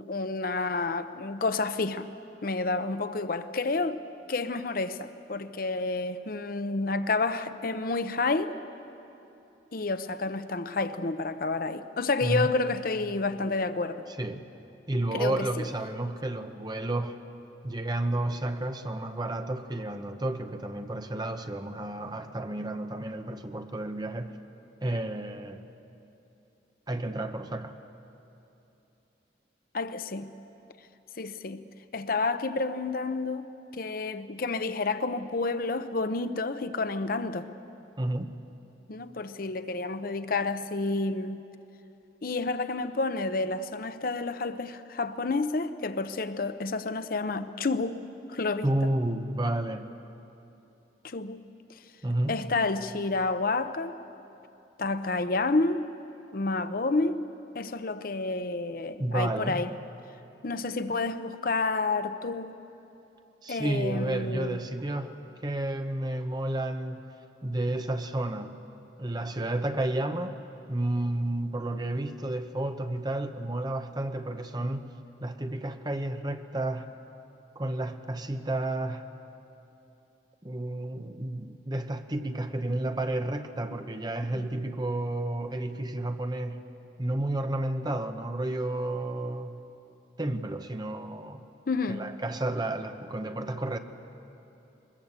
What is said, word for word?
una cosa fija, me daba un poco igual. Creo que es mejor esa, porque mmm, acabas muy high y Osaka no es tan high como para acabar ahí. O sea que yo mm. creo que estoy bastante de acuerdo. Sí, y luego que lo sí. que sabemos que los vuelos llegando a Osaka son más baratos que llegando a Tokio, que también por ese lado, si vamos a, a estar migrando también el presupuesto del viaje, eh, hay que entrar por Osaka. Hay que sí, sí, sí. Estaba aquí preguntando que, que me dijera como pueblos bonitos y con encanto, uh-huh. ¿no? Por si le queríamos dedicar así. Y es verdad que me pone de la zona esta de los Alpes japoneses, que por cierto, esa zona se llama Chubu, ¿lo viste? Uh, vale. Chubu. Uh-huh. Está el Shirawaka, Takayama, Magome, eso es lo que vale. hay por ahí. No sé si puedes buscar tú. Sí, eh, a ver, yo de sitios que me molan de esa zona, la ciudad de Takayama, mmm, por lo que he visto de fotos y tal, mola bastante porque son las típicas calles rectas con las casitas mmm, de estas típicas que tienen la pared recta, porque ya es el típico edificio japonés no muy ornamentado, no rollo templo, sino uh-huh. la casa la, la, con de puertas correctas.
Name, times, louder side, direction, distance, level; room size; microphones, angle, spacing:
voice 1, 0.0-2.1 2.4-4.0 4.3-8.5 9.7-14.0 15.1-15.5 29.7-30.3 31.2-31.7 31.9-37.5 38.9-41.5 42.2-48.0 48.3-48.7 51.0-51.4 52.3-54.0 54.8-55.8 56.3-57.2 57.5-59.7 60.4-62.6 63.5-64.6 84.3-84.4 91.7-92.1, left 3 dB, 50° left, 0.7 m, -30 dB
voice 2, 12.2-12.6 14.2-14.4 14.9-17.3 17.6-24.4 24.8-25.6 26.9-27.7 38.0-38.3 48.6-49.9 52.0-52.4 59.0-59.6 63.4-65.2 65.4-67.1 67.4-68.6 69.0-70.4 70.7-74.9 75.2-76.9 77.5-79.1 80.4-86.7 87.0-89.6 90.2-91.4 91.9-93.8, right 1 dB, 25° right, 0.9 m, -31 dB
22.0 x 21.0 x 8.1 m
head